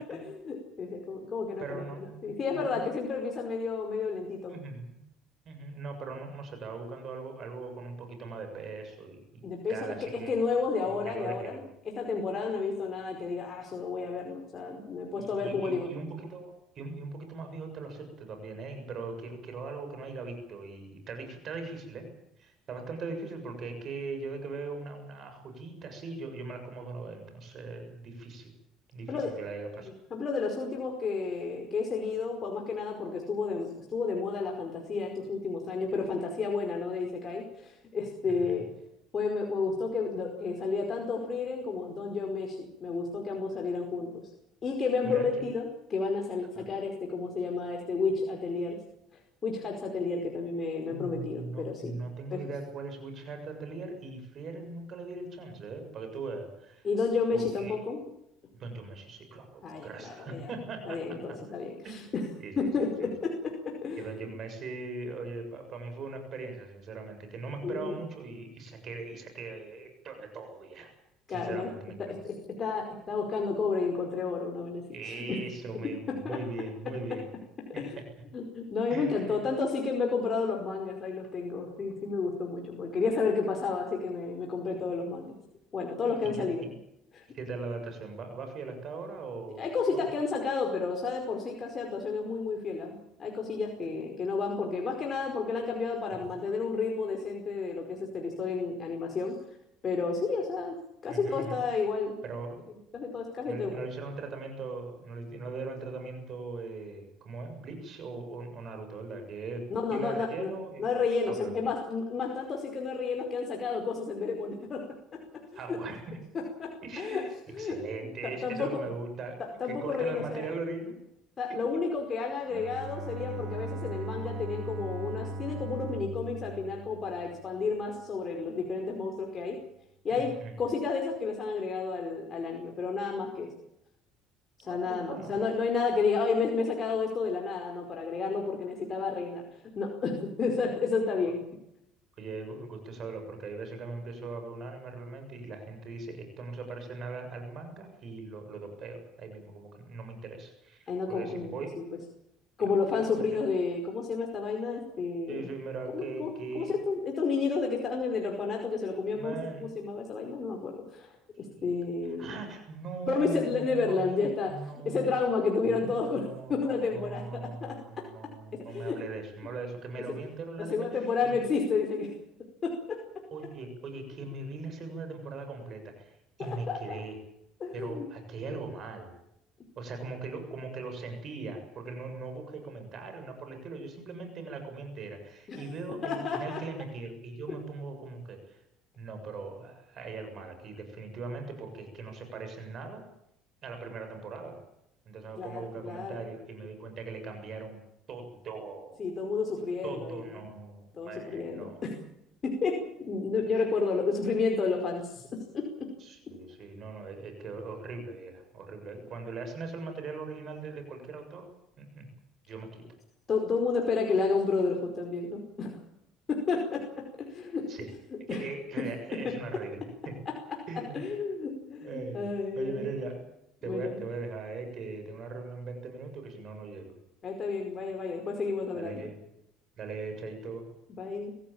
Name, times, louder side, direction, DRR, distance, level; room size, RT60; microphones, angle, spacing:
voice 1, 0.1-4.6 9.4-15.9 29.1-29.3 29.8-38.6 39.1-44.1 44.6-48.8 49.4-51.9 52.3-52.4 56.8-58.0 59.6-60.5 60.9-62.3 62.6-64.1 67.6-68.0 71.3-71.7 72.0-75.4 75.8-76.4 76.9-77.2 77.7-78.0 78.3-85.3 85.7-86.7 87.1-87.2 89.6-99.4 99.8-100.8 101.0-102.2 102.9-103.9 109.7-110.5 110.8-114.8 115.1-115.8 116.3-117.8 118.2-118.8 119.4-120.5 121.4-129.6 130.0-130.3 130.6-133.5 134.6-139.4 139.8-141.4 150.9-151.5 152.6-155.5 155.9-161.1 161.4-162.4 163.1-168.0 168.5-169.0 170.7-172.1 172.6-173.0 176.4-177.0 177.6-178.1 185.5-185.6 186.0-186.6 195.4-196.2 199.0-200.4 200.9-202.0 202.4-205.9 213.3-215.8 216.3-216.8 217.2-217.7 218.3-218.4 218.8-218.9 219.2-219.3 220.3-220.4 220.9-222.9 223.6-224.0 227.2-229.1 231.0-231.3, left 4 dB, 35° left, 1 dB, 5.1 m, -31 dB
voice 2, 1.6-2.9 4.5-5.0 5.5-9.4 9.7-10.3 10.8-11.6 15.2-22.1 22.4-28.5 28.9-29.9 38.3-38.6 45.0-45.4 46.6-46.7 50.9-56.9 57.3-57.8 58.5-61.2 61.8-62.1 62.4-63.1 64.0-70.9 71.3-72.0 74.9-77.3 77.7-78.1 78.9-79.5 86.3-86.6 87.3-89.6 89.9-90.1 101.1-101.6 102.2-102.7 103.5-109.6 109.9-110.8 111.3-111.5 115.5-116.0 116.8-117.3 117.6-121.0 130.1-130.5 134.6-135.3 142.1-151.8 152.6-153.2 155.3-156.7 159.1-159.7 162.0-165.2 165.8-170.9 171.2-171.5 173.3-177.2 177.7-179.2 179.8-188.6 189.0-193.0 193.6-194.6 195.1-197.8 198.1-199.0 199.8-201.8 206.0-211.5 211.8-212.1 212.5-212.8 217.7-217.9 218.3-220.2 220.7-221.0 221.8-222.3 222.6-223.2 223.6-226.9 228.7-229.1 229.8-230.6, right 3 dB, 45° right, 6 dB, 7.4 m, -40 dB
Bowed string instrument, 122.5-127.7, right 2 dB, 65° right, 3.4 m, -39 dB
25.5 x 16.0 x 8.9 m, 0.80 s
cardioid pair, 120°, 0 cm